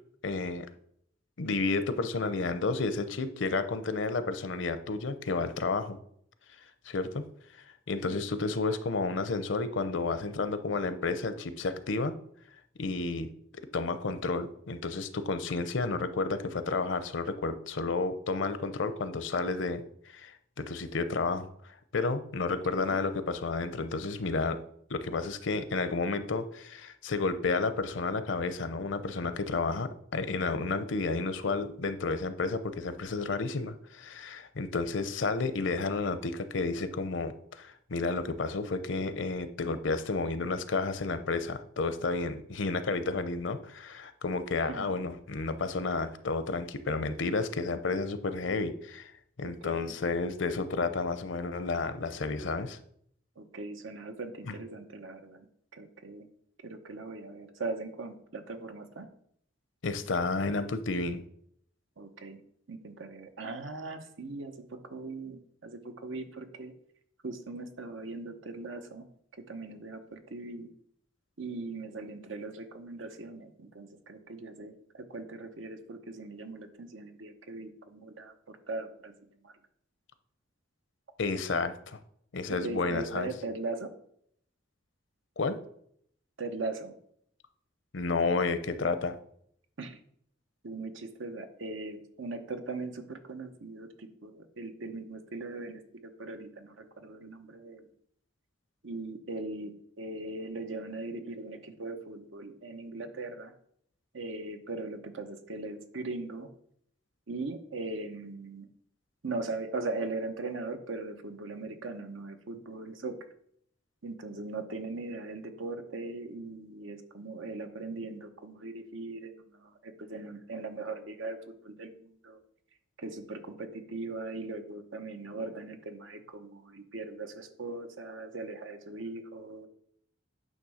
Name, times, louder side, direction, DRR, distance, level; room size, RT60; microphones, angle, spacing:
voice 1, 0.2-0.7 1.4-6.0 6.9-7.2 7.9-12.1 12.8-13.3 13.7-20.3 20.6-21.5 21.9-24.6 24.9-49.1 49.4-52.8 59.8-61.2 81.2-82.0 82.3-83.3 85.4-85.6 87.9-89.2, left 3 dB, 70° left, 11 dB, 0.7 m, -31 dB
voice 2, 22.5-23.0 44.7-44.9 49.4-49.9 53.4-55.5 55.7-56.3 56.6-59.1 62.0-62.4 62.7-66.7 67.2-69.1 69.5-70.7 71.4-79.1 79.4-79.5 81.3-81.4 82.6-83.9 86.4-86.9 89.8-90.0 90.6-97.9 98.8-103.5 104.1-106.5 107.3-108.7 109.2-113.2 114.0-122.4 123.0-129.7, right 3 dB, 85° right, 7 dB, 0.9 m, -40 dB
9.1 x 3.1 x 6.3 m, 0.67 s
head